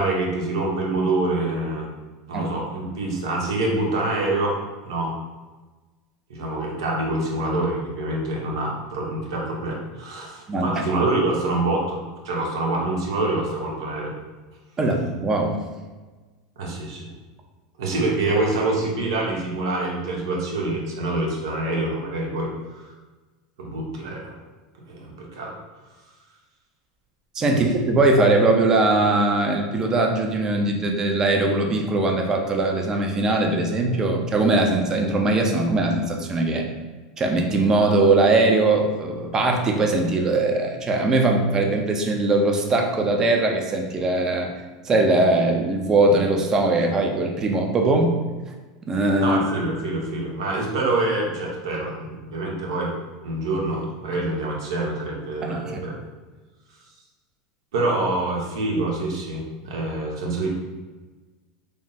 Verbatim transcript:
che ti si rompe il motore, non lo so, in pista, anziché buttare un aereo, no, diciamo che capi col simulatore, che ovviamente non, ha, non ti dà problemi, ma i simulatori costano un botto, cioè costano quanto un simulatore costa quanto un aereo. Allora, wow. Eh sì, sì. Eh sì, perché hai questa possibilità di simulare tutte le situazioni che se no dovresti usare l'aereo, magari poi lo butti l'aereo, che è un peccato. Senti, puoi fare proprio la, il pilotaggio di, di, de, dell'aereo quello piccolo quando hai fatto la, l'esame finale, per esempio? Cioè, com'è la sensazione? Non l'ho mai chiesto, ma com'è la sensazione che è? Cioè, metti in moto l'aereo, parti, poi senti... Il, cioè, a me fa, farebbe impressione lo, lo stacco da terra che senti la, sai, la, il vuoto nello stomaco che fai quel primo... Boom. Uh, no, è figo, è figo, è figo. Ma spero che... Cioè, spero, ovviamente poi un giorno magari andiamo insieme, sarebbe... Ah, no, cioè. Però è figo, sì, sì, è il senso di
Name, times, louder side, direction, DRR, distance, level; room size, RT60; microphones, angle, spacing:
voice 1, 0.0-1.9 2.3-4.5 4.8-5.1 6.3-12.0 12.2-14.1 16.6-17.1 17.8-22.9 23.6-24.3 24.9-25.5 27.5-27.6 49.2-52.9 53.2-55.9 57.7-60.5, right 2 dB, 85° right, -2 dB, 1.0 m, -26 dB
voice 2, 14.8-15.6 27.3-36.7 37.2-44.5 44.8-48.1 48.9-49.4 55.4-55.8, right 2 dB, 25° right, 2 dB, 0.5 m, -20 dB
3.4 x 2.0 x 4.0 m, 1.3 s
supercardioid pair, 140°, 3 cm